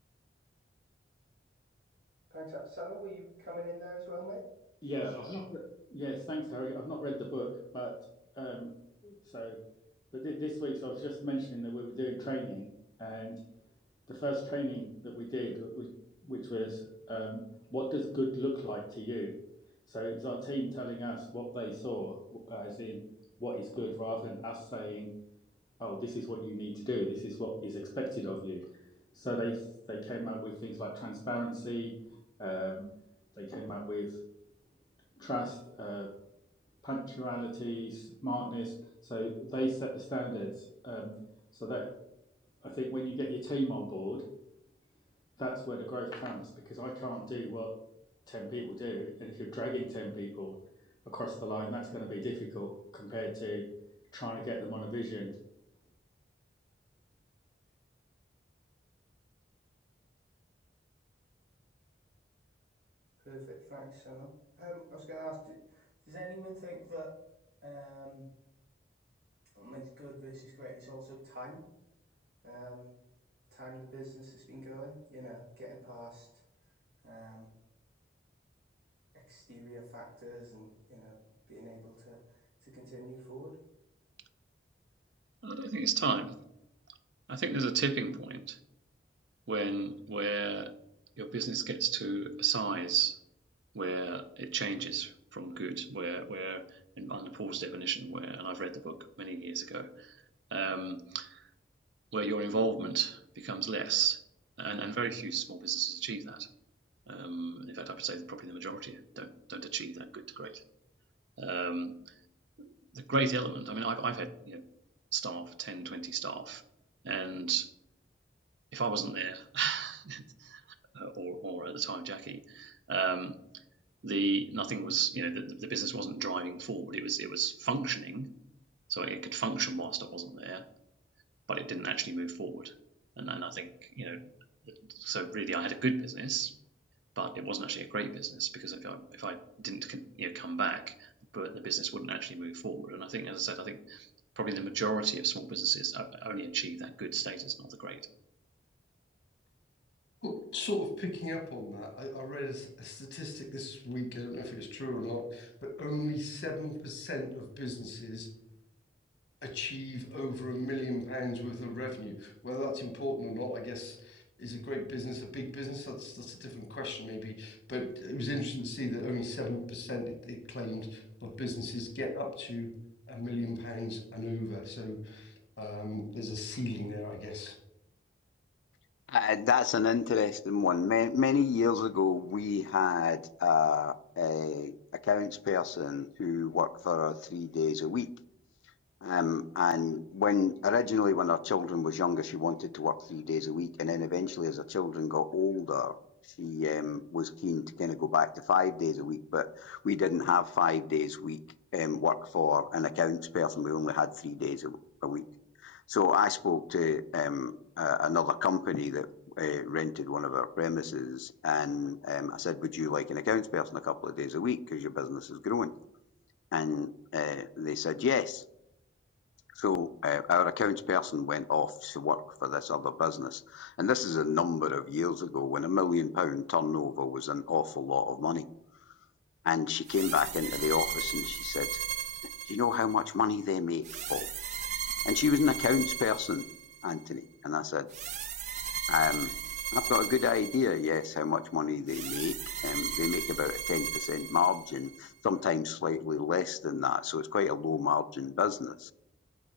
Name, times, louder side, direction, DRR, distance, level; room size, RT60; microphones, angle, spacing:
voice 1, 2.3-4.4 5.0-5.3 63.2-64.3 64.6-67.1 67.6-68.2 69.5-71.6 72.4-72.9 73.5-76.3 77.0-77.5 79.3-81.1 81.5-83.5, right 1 dB, 55° right, -5 dB, 1.6 m, -46 dB
voice 2, 4.8-5.6 5.9-7.9 8.3-8.7 9.0-9.6 10.1-12.7 13.0-13.4 14.1-15.9 16.2-17.4 17.7-19.3 19.9-23.0 23.4-25.1 25.8-28.7 29.1-31.9 32.4-32.9 33.3-34.2 35.2-36.1 36.8-38.7 39.0-41.1 41.5-41.9 42.6-44.2 45.4-47.7 48.3-50.5 51.1-53.6 54.1-55.3, equal, 20° left, -1 dB, 0.7 m, -37 dB
voice 3, 85.4-86.4 87.3-88.6 89.5-90.7 91.2-93.2 93.7-96.6 97.0-100.2 100.5-101.4 102.1-104.2 104.6-106.5 107.1-110.6 111.4-112.0 112.6-114.6 115.1-116.6 117.0-117.7 118.7-120.6 120.9-123.3 124.0-128.3 128.9-130.6 131.5-132.7 133.2-133.7 134.0-134.2 134.7-136.5 137.2-144.1 144.4-148.0, right 5 dB, 80° right, 11 dB, 0.6 m, -34 dB
voice 4, 150.2-155.5 155.8-158.3 159.4-172.7 173.1-177.5, left 1 dB, 55° left, 4 dB, 1.0 m, -37 dB
voice 5, 179.1-184.8 185.1-188.1 189.0-196.0 196.4-201.4 201.7-204.8 205.0-205.2 205.6-209.1 209.4-215.7 216.5-218.4 219.6-228.4 229.4-231.8 232.5-234.3 235.0-236.5 236.8-237.9 238.9-239.3 239.7-242.4 242.6-248.9, left 7 dB, 85° left, 17 dB, 0.3 m, -29 dB
sound 1, 229.9-233.0 233.8-236.9 237.9-241.1 241.9-245.0, right 10 dB, 40° right, 0.3 m, -36 dB
7.9 x 3.7 x 5.5 m, 0.81 s
head